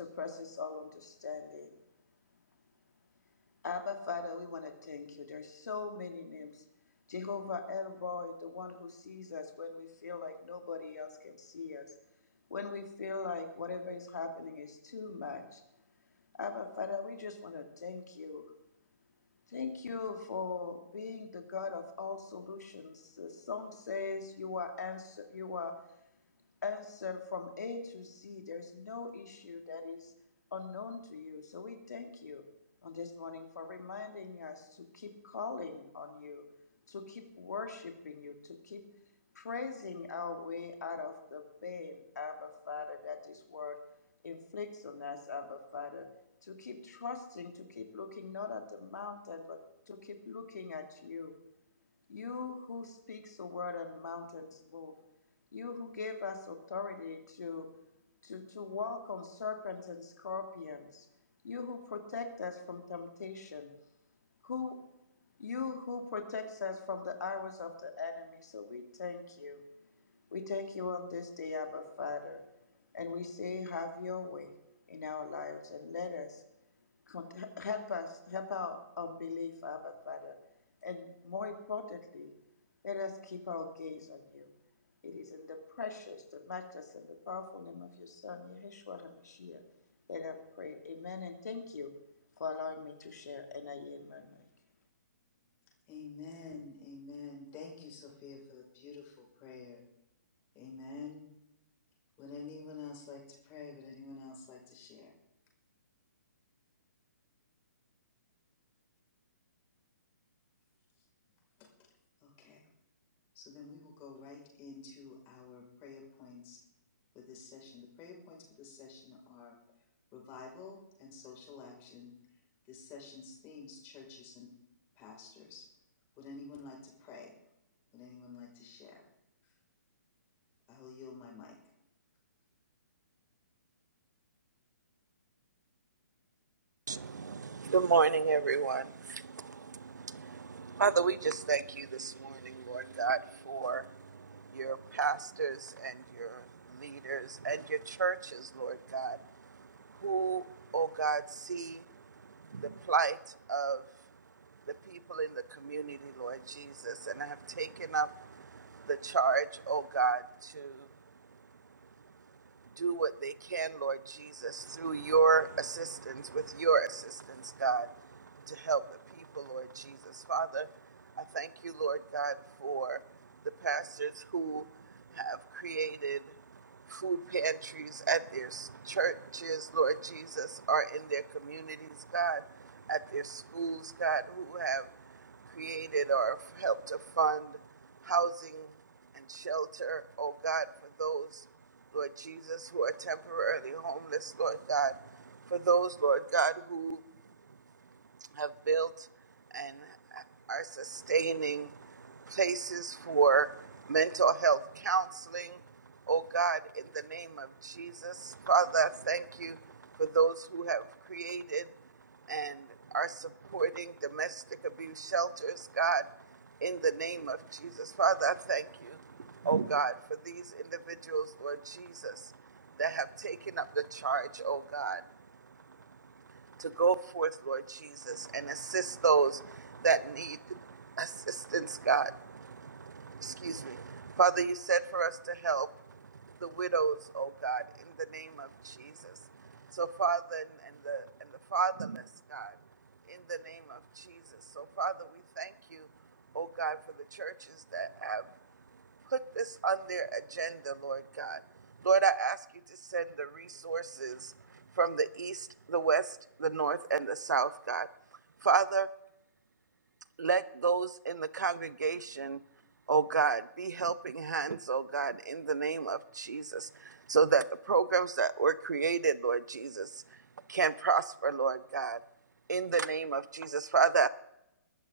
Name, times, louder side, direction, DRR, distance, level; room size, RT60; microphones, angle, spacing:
voice 1, 0.0-1.8 3.6-6.6 7.1-11.9 12.5-15.6 16.4-18.5 19.5-25.7 26.6-30.1 30.5-32.4 32.8-36.4 36.9-38.8 39.3-43.8 44.2-46.1 46.4-49.6 49.9-51.3 52.1-54.9 55.5-57.7 58.2-61.1 61.4-63.7 64.4-64.8 65.4-69.6 70.3-72.4 72.9-74.5 74.9-76.4 77.1-80.4 80.8-82.3 82.8-84.5 85.0-89.6 90.1-91.9 92.4-94.4, left 4 dB, 65° left, 5 dB, 2.3 m, -40 dB
voice 2, 95.9-99.8 100.5-101.3 102.2-105.1 111.6-111.9 112.2-112.6 113.3-116.6 117.1-119.6 120.1-122.1 122.6-124.5 125.0-125.7 126.2-127.3 127.9-129.0 129.4-129.5 130.7-131.6, left 5 dB, 25° left, 0 dB, 5.4 m, -49 dB
voice 3, 136.9-153.8 154.7-160.9 162.8-170.7 171.2-173.0 173.6-174.7 175.1-187.6 188.0-188.7 189.1-191.4 191.9-197.0 198.3-199.1 199.5-205.6 206.1-211.7 212.3-216.1 216.6-222.4 222.7-225.1 226.3-242.6 243.1-245.9 246.3-248.3 249.1-251.4 251.8-252.4 252.7-254.3 254.8-257.9 258.4-258.9 260.2-262.4 262.9-270.0 270.5-272.0 272.5-274.1, right 5 dB, 70° right, 19 dB, 0.6 m, -32 dB
22.5 x 12.5 x 3.8 m, 0.86 s
figure-of-eight pair, 130°, 10 cm